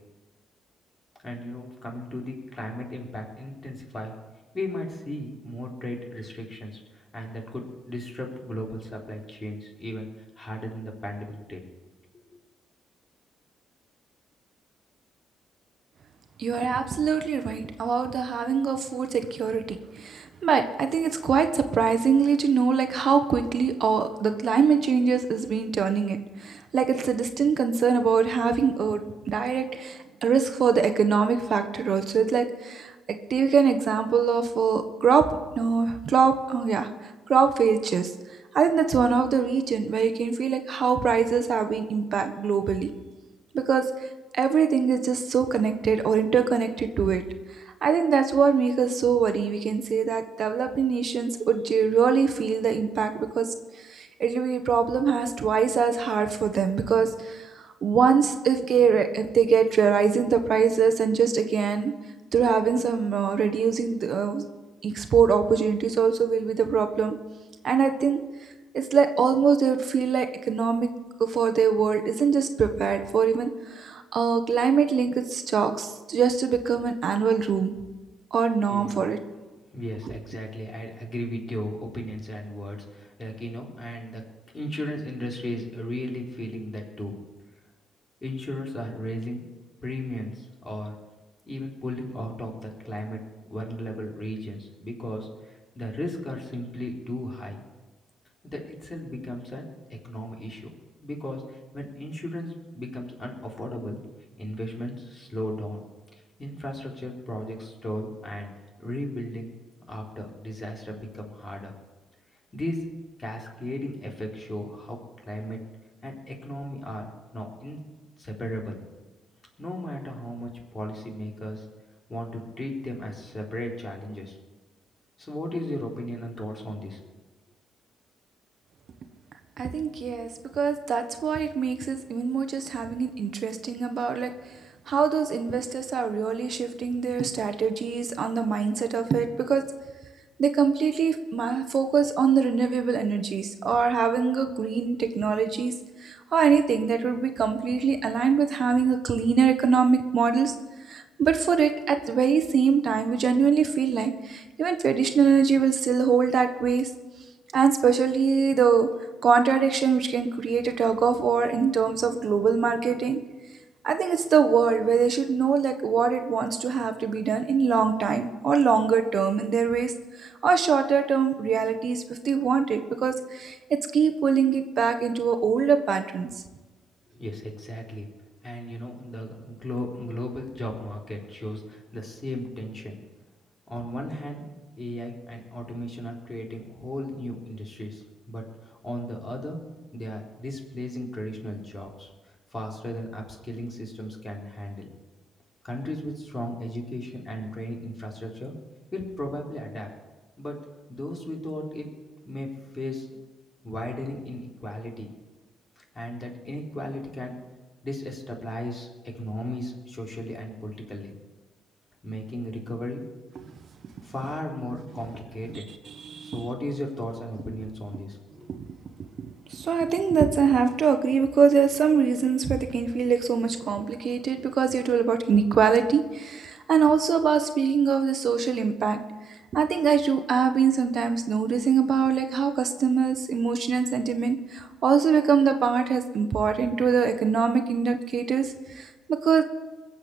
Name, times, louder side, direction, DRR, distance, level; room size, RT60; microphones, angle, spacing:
voice 1, 1.2-4.1 4.5-10.1 10.4-11.6 12.3-12.4 78.7-78.9 79.7-84.2 84.5-87.2 88.2-89.4 89.8-91.0 91.5-93.2 93.5-97.6 98.4-100.7 101.0-104.0 104.4-105.8 106.4-108.5 108.8-109.5 109.9-111.7 112.5-112.9 113.2-115.0 115.3-115.6 116.0-117.8 118.2-118.8 119.6-121.7 122.1-124.4 125.2-127.0 177.1-178.1 178.4-183.0 183.7-184.5 184.8-189.6 189.9-192.1 192.5-194.9 195.6-198.5 198.9-199.9 200.4-200.6 200.9-201.9 202.2-203.2 203.6-205.1 205.8-207.3 207.8-211.2 212.0-213.0 214.0-215.7 216.2-218.5, left 1 dB, 30° left, 0 dB, 4.0 m, -35 dB
voice 2, 16.4-29.0 29.3-35.2 35.6-36.9 37.3-38.1 38.5-42.9 43.5-44.1 44.3-47.2 47.8-53.5 53.8-61.9 62.3-64.4 64.8-67.2 67.6-68.2 68.7-70.9 71.2-77.7 78.3-79.2 80.1-80.2 129.6-134.3 134.9-139.6 140.4-145.7 146.0-150.5 150.9-156.9 157.5-158.9 159.2-163.2 163.8-169.9 170.2-176.3 213.4-213.5 215.5-216.4 218.5-218.7 219.2-229.0 229.5-239.4, right 6 dB, 55° right, 8 dB, 1.2 m, -23 dB
21.5 x 7.7 x 7.0 m, 1.2 s
cardioid pair, 90°, 0 cm